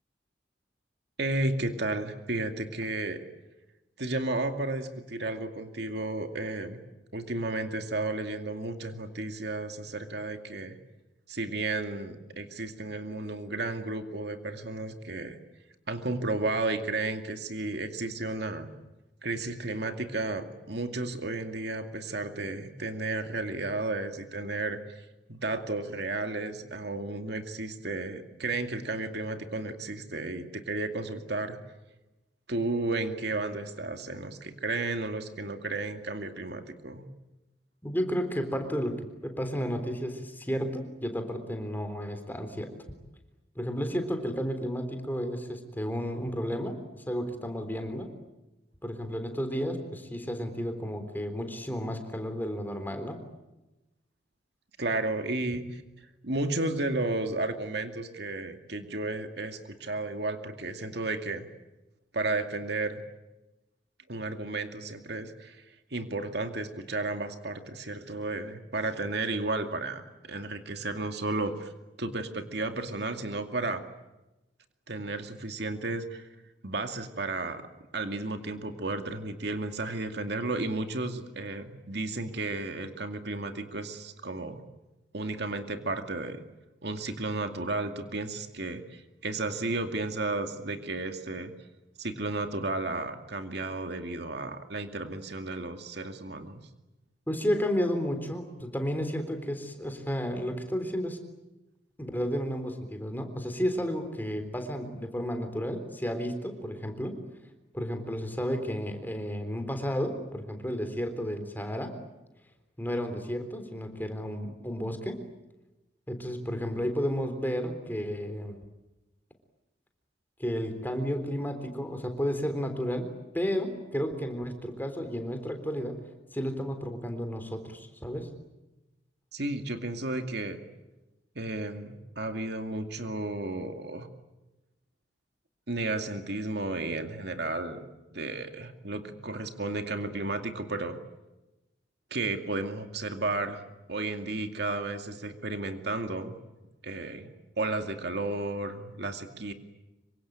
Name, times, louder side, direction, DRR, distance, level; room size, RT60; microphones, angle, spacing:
voice 1, 1.2-3.2 4.0-6.8 7.1-10.8 11.3-15.4 15.9-18.7 19.2-31.6 32.5-37.1 54.8-55.8 56.2-61.5 62.1-63.0 64.1-65.6 65.9-71.7 72.0-73.8 74.9-76.3 76.6-77.7 77.9-84.6 85.1-86.4 86.8-91.5 92.0-96.7 129.3-130.6 131.4-134.1 135.7-137.9 138.1-141.0 142.1-143.6 143.9-146.4 146.8-149.5, right 2 dB, 60° right, 6 dB, 2.4 m, -33 dB
voice 2, 37.8-42.7 43.6-48.1 48.8-53.2 97.3-101.2 102.0-107.2 107.7-111.9 112.8-115.2 116.1-118.6 120.4-126.0 126.3-128.3, equal, 10° left, 7 dB, 3.6 m, -32 dB
27.0 x 25.0 x 8.9 m, 1.0 s
head